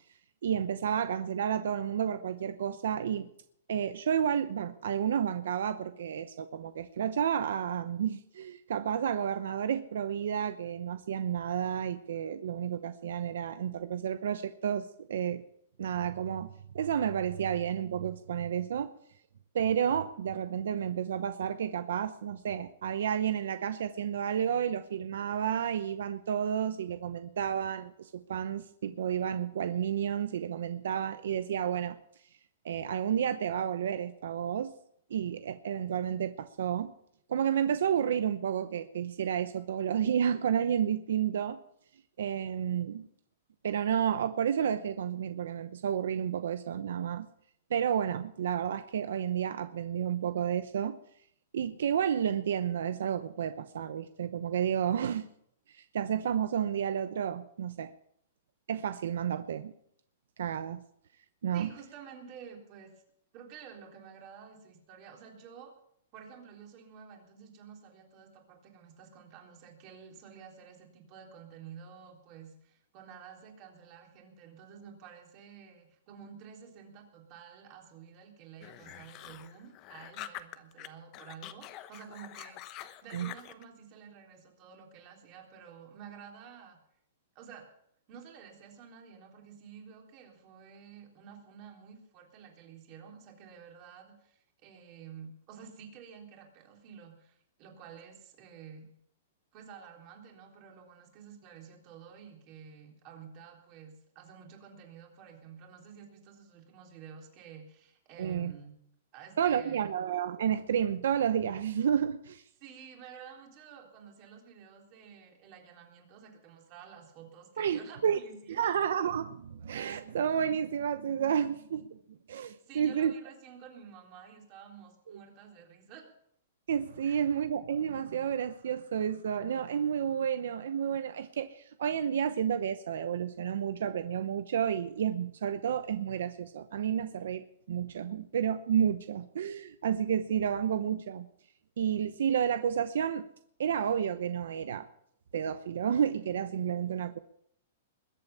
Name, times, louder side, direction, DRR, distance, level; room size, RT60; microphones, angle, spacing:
voice 1, 0.4-3.3 3.7-15.4 15.8-18.9 19.5-31.9 32.6-34.7 35.1-36.9 37.3-41.6 42.2-43.1 43.6-47.3 47.7-51.0 51.5-55.3 55.7-57.9 58.7-59.7 60.4-60.8 61.4-61.7 83.1-83.3 108.2-108.5 109.4-112.4 117.6-118.2 118.5-122.0 122.3-123.1 125.1-125.2 126.7-141.3 141.8-143.3 143.6-144.9 145.3-147.2, right 8 dB, 80° right, 11 dB, 0.8 m, -31 dB
voice 2, 61.5-62.9 63.3-65.7 66.1-86.8 87.4-87.7 88.1-98.9 99.5-108.8 109.1-110.0 112.6-118.7 122.7-126.1 127.0-127.2, right 7 dB, 35° right, 1 dB, 3.8 m, -51 dB
sound 1, 78.6-80.9 81.1-83.6, left 14 dB, 30° left, 0.9 m, -46 dB
21.0 x 8.3 x 7.0 m, 0.70 s
hypercardioid pair, 155°, 0 cm